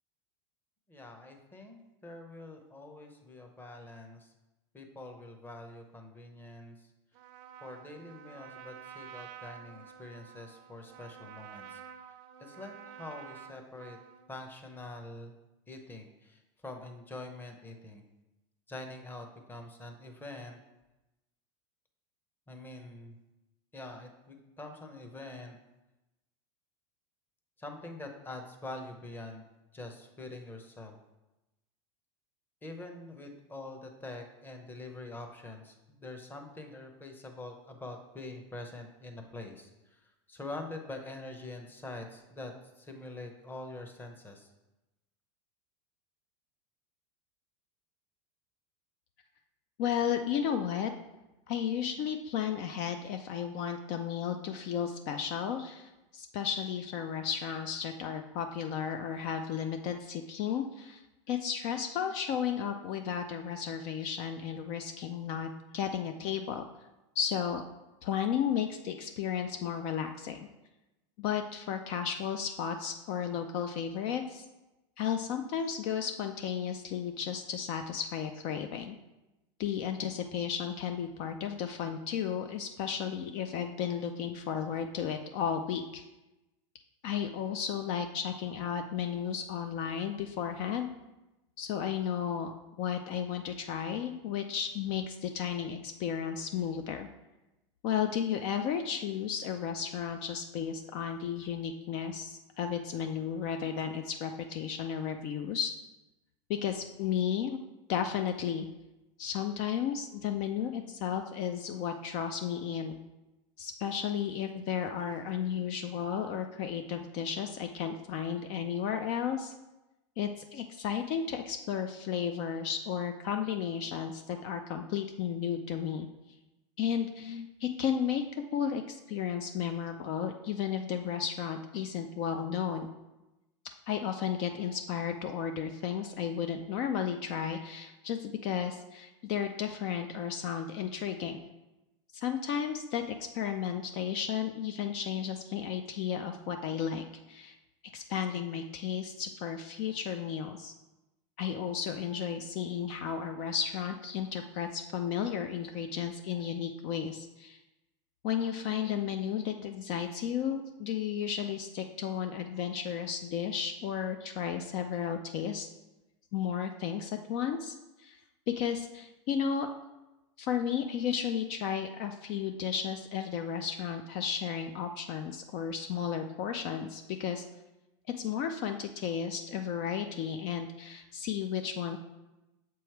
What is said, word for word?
Yeah, I think there will always be a balance. People will value convenience for daily meals but seek out dining experiences for special moments. It's like how we separate functional eating from enjoyment eating. Dining out becomes an event. I mean, yeah, it becomes an event, something that adds value beyond just feeding yourself. Even with all the tech and delivery options, there's something irreplaceable about being present in a place, surrounded by energy and sights that stimulate all your senses. Well, you know what? I usually plan ahead if I want the meal to feel special, especially for restaurants that are popular or have limited seating. It's stressful showing up without a reservation and risking not getting a table. So, planning makes the experience more relaxing. But for casual spots or local favorites, I'll sometimes go spontaneously just to satisfy a craving. The anticipation can be part of the fun too, especially if I've been looking forward to it all week. I also like checking out menus online beforehand so I know what I want to try, which makes the dining experience smoother. Well, do you ever choose a restaurant just based on the uniqueness of its menu rather than its reputation or reviews? Because me, definitely. Sometimes the menu itself is what draws me in, especially if there are unusual or creative dishes I can't find anywhere else. It's exciting to explore flavors or combinations that are completely new to me. And it can make the whole experience memorable, even if the restaurant isn't well known. I often get inspired to order things I wouldn't normally try just because they're different or sound intriguing. Sometimes that experimentation even changes my idea of what I like, expanding my tastes for future meals. I also enjoy seeing how a restaurant interprets familiar ingredients in unique ways. When you find a menu that excites you, do you usually stick to one adventurous dish or try several taste more things at once? Because, you know, for me, I usually try a few dishes if the restaurant has sharing options or smaller portions because it's more fun to taste a variety and see which one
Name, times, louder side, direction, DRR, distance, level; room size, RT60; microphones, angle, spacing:
voice 1, 0.9-4.3 4.7-6.9 7.6-11.8 12.4-14.0 14.3-15.3 15.7-18.0 18.7-20.6 22.5-23.2 23.7-25.6 27.6-29.5 29.7-31.0 32.6-44.5, left 2 dB, 15° left, 4 dB, 0.8 m, -45 dB
Trumpet, 7.1-14.3, right 8 dB, 60° right, 0.5 m, -50 dB
voice 2, 49.8-50.9 51.5-61.0 61.3-66.6 67.2-67.6 68.0-70.5 71.2-74.5 75.0-78.9 79.6-86.0 87.0-90.9 91.6-97.1 97.8-105.7 106.5-107.6 107.9-108.7 109.2-112.9 113.6-119.5 120.2-126.1 126.8-132.9 133.9-141.4 142.1-147.6 147.9-150.7 151.4-157.6 158.2-165.7 166.3-168.2 168.5-169.7 170.4-177.4 178.1-182.0, left 8 dB, 55° left, 6 dB, 0.4 m, -33 dB
7.0 x 3.1 x 4.5 m, 1.0 s
supercardioid pair, 120°, 15 cm